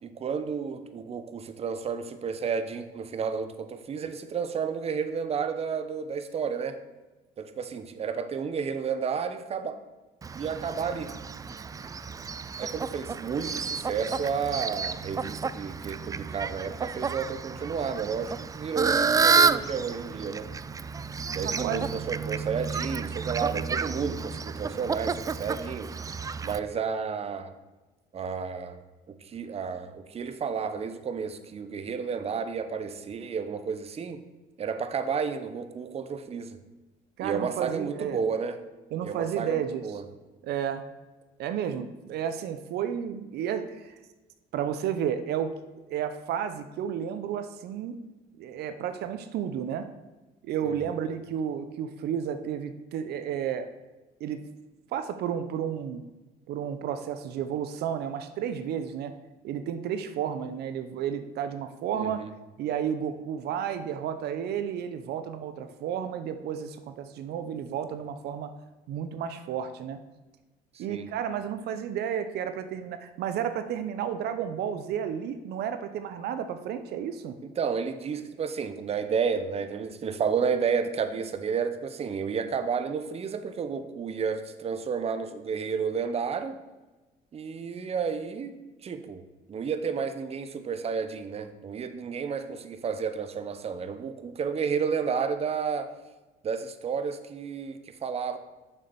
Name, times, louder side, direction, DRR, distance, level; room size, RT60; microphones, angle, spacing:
voice 1, 0.0-6.8 7.4-9.8 10.3-11.1 12.6-20.5 21.3-25.9 26.4-27.5 28.1-28.8 29.1-34.2 34.6-36.6 37.2-38.6 39.0-40.0 50.6-51.0 61.9-62.3 70.7-71.1 77.6-86.5 87.3-88.6 88.8-89.2 89.5-95.9 96.4-98.4, right 6 dB, 35° right, 9 dB, 0.9 m, -31 dB
Fowl, 10.2-26.6, right 5 dB, 20° right, 0.4 m, -30 dB
voice 2, 21.4-21.9 37.2-38.2 38.9-39.8 40.4-40.8 41.4-44.0 44.5-45.5 45.9-48.0 48.4-49.9 50.4-53.7 54.2-54.4 54.9-56.0 56.5-59.1 59.4-62.2 62.6-68.5 68.9-70.0 70.8-77.4, right 8 dB, 75° right, 10 dB, 0.8 m, -32 dB
7.2 x 6.7 x 7.0 m, 1.1 s
cardioid pair, 110°, 17 cm